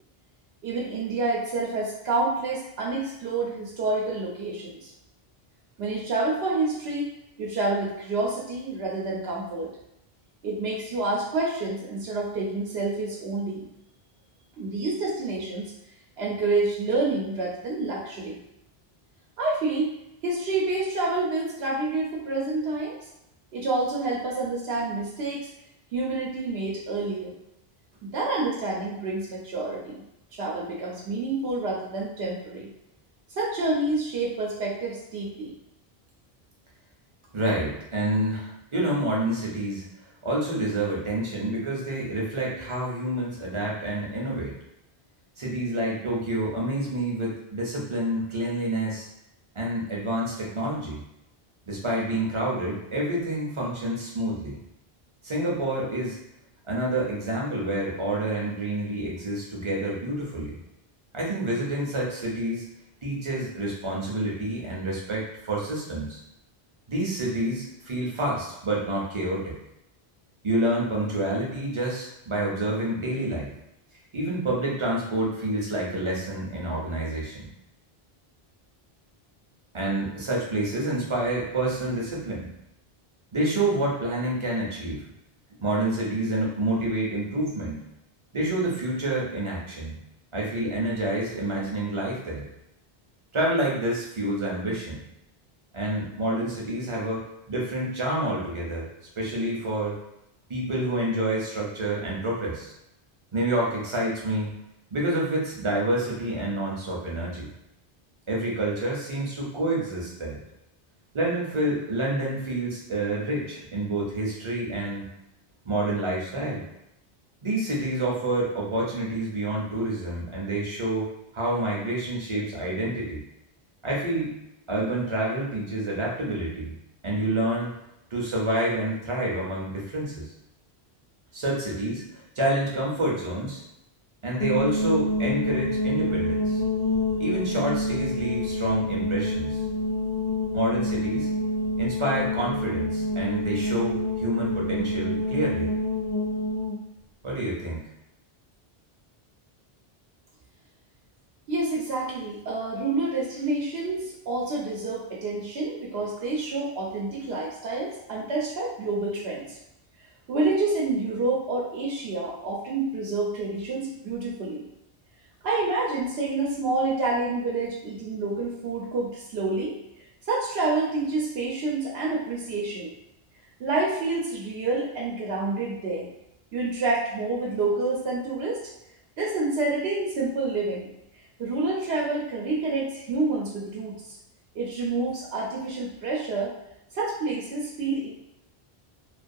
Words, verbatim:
Even India itself has countless unexplored historical locations. When you travel for history, you travel with curiosity rather than comfort. It makes you ask questions instead of taking selfies only. These destinations encourage learning rather than luxury. I feel history based travel builds gratitude for present times. It also helps us understand mistakes humanity made earlier. That understanding brings maturity. Travel becomes meaningful rather than temporary. Such journeys shape perspectives deeply. Right, and you know, modern cities also deserve attention because they reflect how humans adapt and innovate. Cities like Tokyo amaze me with discipline, cleanliness, and advanced technology. Despite being crowded, everything functions smoothly. Singapore is another example where order and greenery exist together beautifully. I think visiting such cities teaches responsibility and respect for systems. These cities feel fast but not chaotic. You learn punctuality just by observing daily life. Even public transport feels like a lesson in organization. And such places inspire personal discipline. They show what planning can achieve. Modern cities and motivate improvement. They show the future in action. I feel energized imagining life there. Travel like this fuels ambition. And modern cities have a different charm altogether, especially for people who enjoy structure and progress. New York excites me because of its diversity and non stop energy. Every culture seems to coexist there. London, feel, London feels uh, rich in both history and modern lifestyle. These cities offer opportunities beyond tourism and they show how migration shapes identity. I feel urban travel teaches adaptability and you learn to survive and thrive among differences. Such cities challenge comfort zones and they also encourage independence. Even short stays leave strong impressions. Modern cities inspire confidence and they show human potential clearly. What do you think? Yes, exactly. Uh, rural destinations also deserve attention because they show authentic lifestyles untouched by global trends. Villages in Europe or Asia often preserve traditions beautifully. I imagine staying in a small Italian village eating local food cooked slowly. Such travel teaches patience and appreciation. Life feels real and grounded there. You interact more with locals than tourists. There's sincerity in simple living. Rural travel reconnects humans with roots. It removes artificial pressure. Such places feel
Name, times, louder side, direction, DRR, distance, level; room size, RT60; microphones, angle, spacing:
voice 1, 0.6-4.9 5.8-7.1 7.4-9.7 10.4-13.7 14.6-15.7 16.2-18.4 19.4-19.9 20.2-22.9 23.5-25.5 25.9-27.4 28.0-30.0 30.3-32.7 33.4-35.6 151.5-159.5 160.3-164.6 165.4-169.8 170.3-172.9 173.6-176.1 176.5-178.6 179.2-180.9 181.4-184.2 184.5-186.5 186.9-188.1, right 3 dB, 85° right, -4 dB, 0.8 m, -28 dB
voice 2, 37.3-39.8 40.2-44.5 45.4-49.1 49.6-51.0 51.7-54.6 55.2-56.2 56.7-60.6 61.1-62.6 63.0-66.2 66.9-69.6 70.4-73.5 74.1-77.5 79.7-82.5 83.3-85.0 85.5-87.8 88.3-90.0 90.3-92.4 93.3-95.0 95.7-98.9 99.2-100.0 100.5-102.7 103.3-104.5 104.9-107.5 108.3-110.4 111.1-115.1 115.6-116.7 117.4-121.1 121.3-123.2 123.8-124.4 124.7-126.7 127.0-127.7 128.1-130.3 131.3-133.6 134.2-136.6 137.2-139.6 140.5-141.3 141.8-145.7 147.2-147.9, right 1 dB, 40° right, -4 dB, 0.5 m, -28 dB
sound 1, 134.4-146.8, left 1 dB, 50° left, 0.7 m, -27 dB
2.4 x 2.2 x 2.5 m, 0.84 s
omnidirectional pair, 1.0 m